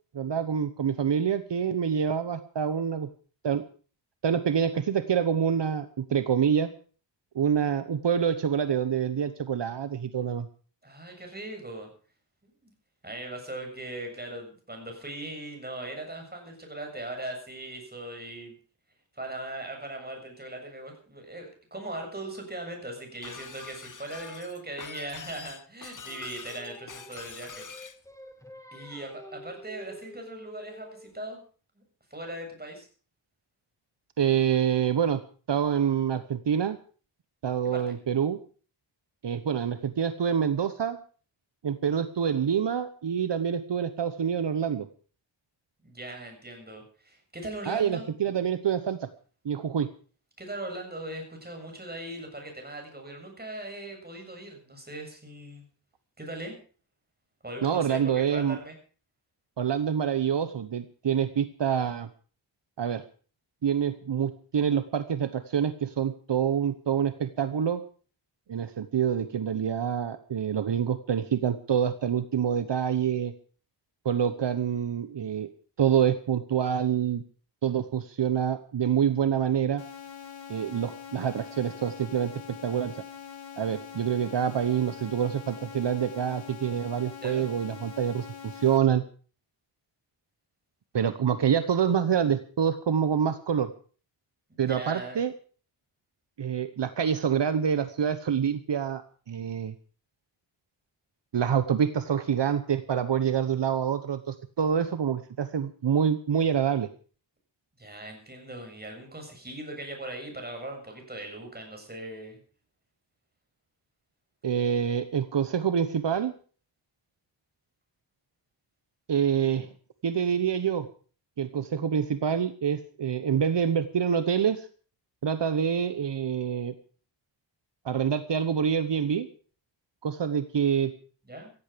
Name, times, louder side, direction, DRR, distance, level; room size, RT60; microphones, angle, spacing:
voice 1, 0.1-3.1 3.4-3.6 4.2-6.7 7.3-10.5 34.2-35.2 35.5-36.8 37.4-38.4 39.2-41.0 41.6-44.9 47.7-49.1 49.4-49.9 57.6-58.6 59.6-62.1 62.8-63.0 63.6-67.8 68.5-73.3 74.0-75.5 75.8-77.2 77.6-79.8 80.5-82.9 83.6-89.0 90.9-93.7 94.6-95.3 96.4-99.0 99.3-99.7 101.3-106.9 114.4-116.3 119.1-119.7 120.0-120.9 121.4-124.7 125.2-126.7 127.8-129.3 130.0-130.9, right 8 dB, 70° right, 11 dB, 1.1 m, -26 dB
voice 2, 10.8-11.9 12.4-12.7 13.0-18.5 19.1-27.7 28.7-31.4 32.1-32.9 37.6-37.8 45.8-48.1 50.4-55.7 56.2-56.6 57.4-58.7 87.2-87.5 94.5-95.2 107.8-112.4 131.3-131.5, right 1 dB, 20° right, 3 dB, 7.2 m, -39 dB
Shatter, 23.2-28.0, left 6 dB, 45° left, 0.9 m, -44 dB
Singing, 26.1-31.3, left 1 dB, 5° left, 2.5 m, -49 dB
sound 1, 79.8-88.8, left 8 dB, 85° left, 2.4 m, -44 dB
16.5 x 15.5 x 5.1 m, 0.41 s
wide cardioid pair, 105°, 44 cm